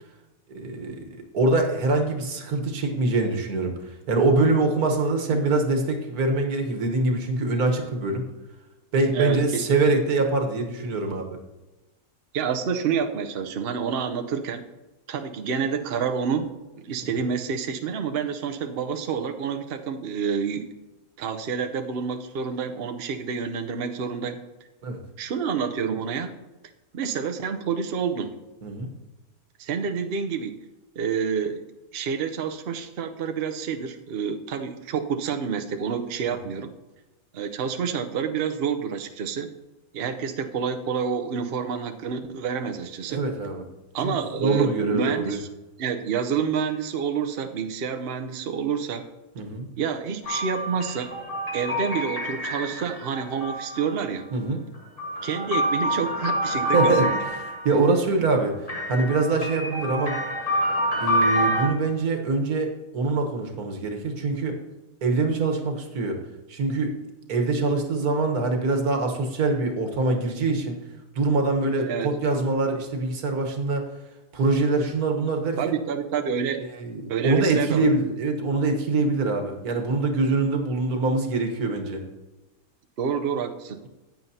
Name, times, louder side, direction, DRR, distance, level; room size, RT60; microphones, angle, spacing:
voice 1, 0.5-1.0 1.3-8.3 8.9-11.4 17.2-17.3 24.8-25.0 28.6-28.9 36.3-36.4 43.1-43.7 44.0-45.4 49.3-49.7 54.3-54.6 56.7-58.6 58.9-60.2 61.0-64.6 65.0-66.2 66.5-66.9 67.3-70.8 71.1-73.9 74.3-75.8 76.6-82.0, right 3 dB, 85° right, 4 dB, 1.8 m, -24 dB
voice 2, 9.1-9.8 12.3-14.7 15.1-16.5 16.8-20.6 21.2-24.4 25.2-26.4 26.9-28.4 29.6-30.5 31.0-31.6 31.9-36.7 37.3-39.5 39.9-43.2 43.9-45.5 45.8-49.0 49.8-51.1 51.5-54.3 55.2-57.2 71.9-72.1 75.6-76.6 77.1-77.9 83.0-83.8, right 6 dB, 55° right, 6 dB, 0.8 m, -28 dB
sound 1, 50.2-54.0 54.7-57.8 58.7-61.7, equal, 25° left, 1.9 m, -27 dB
14.5 x 9.2 x 2.8 m, 1.1 s
omnidirectional pair, 1.5 m